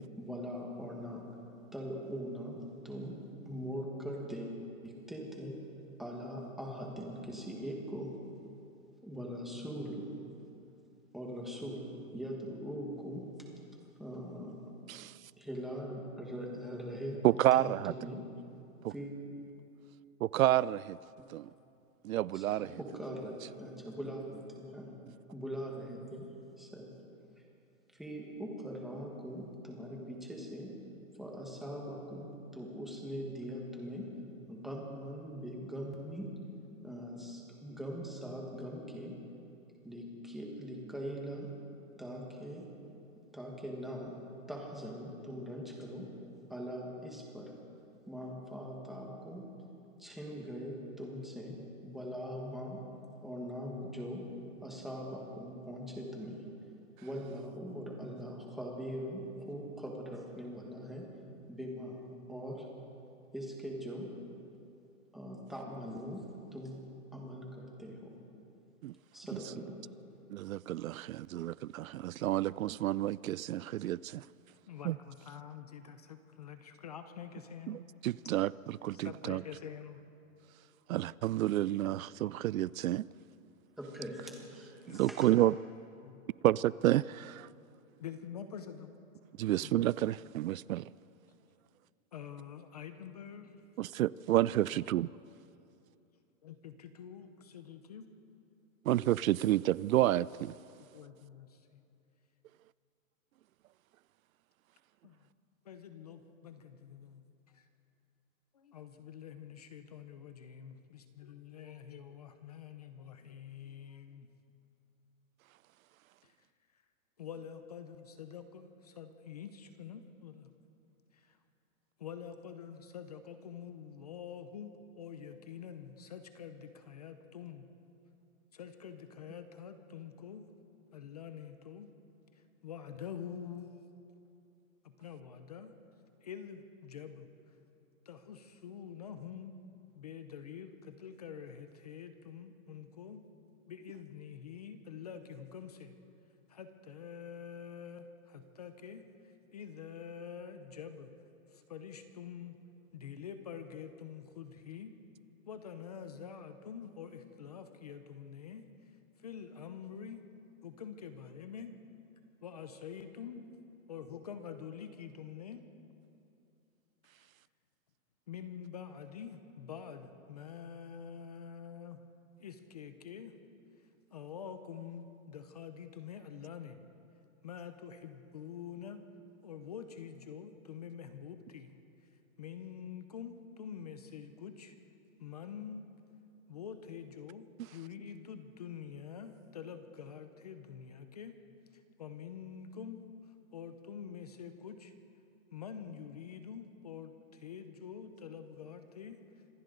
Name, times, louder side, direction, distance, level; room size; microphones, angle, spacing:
voice 1, 0.2-1.3 1.7-4.5 4.8-5.6 6.0-8.1 9.0-10.2 11.1-13.3 14.0-14.6 15.4-17.2 17.6-18.2 18.9-19.1 22.3-24.9 25.3-26.9 27.9-30.7 31.2-34.1 34.5-36.3 36.8-39.2 39.8-41.5 42.0-42.7 43.3-44.2 44.5-46.1 46.5-47.6 48.1-49.5 50.0-52.8 53.2-54.2 54.6-56.5 57.0-61.1 61.5-62.7 63.3-64.1 65.1-66.9 67.1-68.2 69.1-69.8 83.8-85.3, equal, ahead, 1.4 m, -42 dB
voice 2, 17.2-17.9 18.8-18.9 20.2-21.0 21.3-21.5 22.0-22.8 68.8-68.9 70.3-74.2 74.8-75.0 77.7-79.4 80.9-83.1 84.9-85.6 86.4-87.5 89.4-90.8 93.8-95.1 98.9-100.5, right 14 dB, 75° right, 0.5 m, -30 dB
voice 3, 74.7-77.8 78.9-80.0 84.8-85.0 86.0-86.2 88.0-88.9 89.6-89.9 92.1-93.6 94.7-94.8 96.4-98.1 100.9-101.8 105.0-105.2 105.6-107.2 107.5-107.6 108.5-114.3 116.2-116.3 117.2-120.5 121.1-121.4 122.0-127.7 128.5-130.4 130.9-131.9 132.6-134.0 134.8-135.7 136.2-137.3 138.1-139.5 139.9-143.2 143.7-146.0 146.5-149.0 149.5-151.1 151.5-152.5 152.9-154.9 155.5-158.6 159.2-160.2 160.6-161.8 162.4-163.5 163.9-165.7 167.2-167.3 168.3-172.0 172.4-173.3 174.1-176.8 177.4-179.0 179.4-181.7 182.4-184.7 185.2-185.9 186.5-187.5 187.7-191.3 191.7-193.0 193.5-194.9 195.5-199.2, left 8 dB, 30° left, 0.7 m, -46 dB
26.5 x 25.0 x 3.9 m
hypercardioid pair, 180°, 41 cm